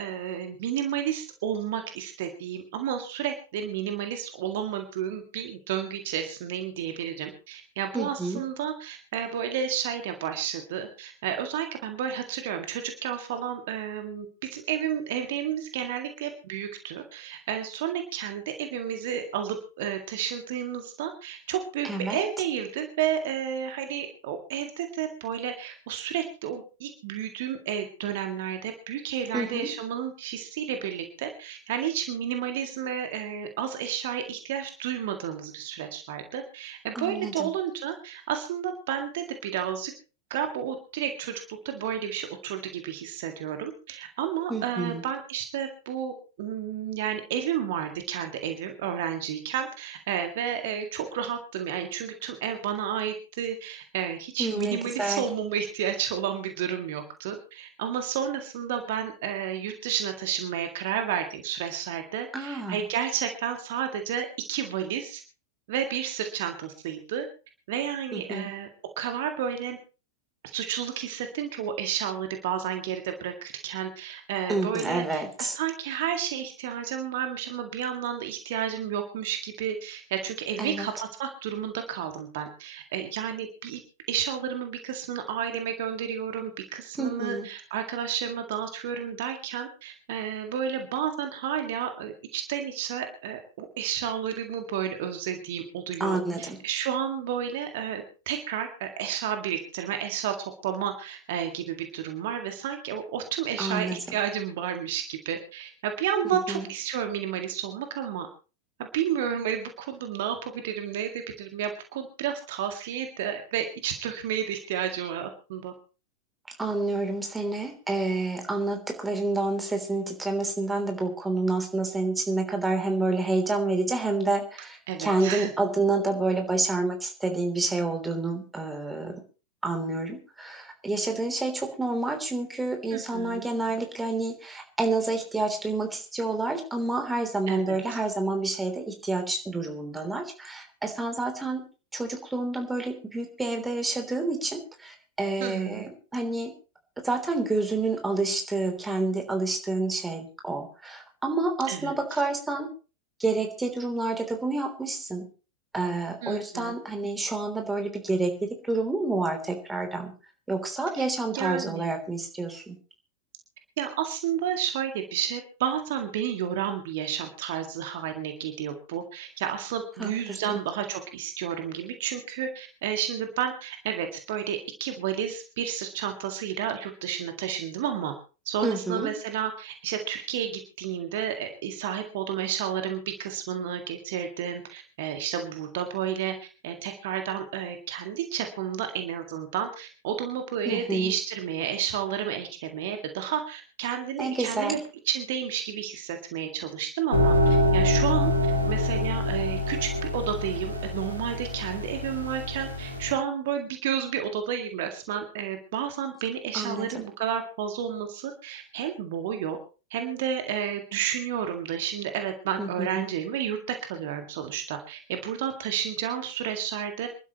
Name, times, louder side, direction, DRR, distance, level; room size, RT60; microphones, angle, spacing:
voice 1, 0.0-39.9 40.3-65.2 65.7-67.3 67.7-68.7 69.0-69.8 70.5-83.8 84.1-108.3 108.9-115.7 124.9-125.5 132.9-133.5 137.5-138.0 145.4-145.9 151.7-151.9 156.2-156.7 161.0-161.1 161.3-162.0 163.8-178.1 178.5-186.3 186.6-194.8 195.1-209.6 209.9-217.1, right 9 dB, 55° right, 6 dB, 2.0 m, -31 dB
voice 2, 7.9-8.4 21.9-22.2 29.3-29.7 36.9-37.5 44.5-45.0 54.4-55.3 62.3-62.8 68.1-68.5 74.5-75.6 80.6-80.9 87.0-87.5 96.0-96.6 103.6-104.2 106.5-106.6 116.6-129.1 129.6-141.7 141.9-146.5 147.0-152.7 153.2-155.3 155.7-160.1 160.5-162.8 170.0-170.1 170.5-170.6 178.6-179.1 190.6-191.1 194.2-194.8 206.5-207.0 212.6-213.0, right 3 dB, 10° right, 4 dB, 3.4 m, -29 dB
sound 1, 197.1-203.1, left 1 dB, 90° left, 2.9 m, -25 dB
26.5 x 12.0 x 3.1 m, 0.35 s
figure-of-eight pair, 90°, 0 cm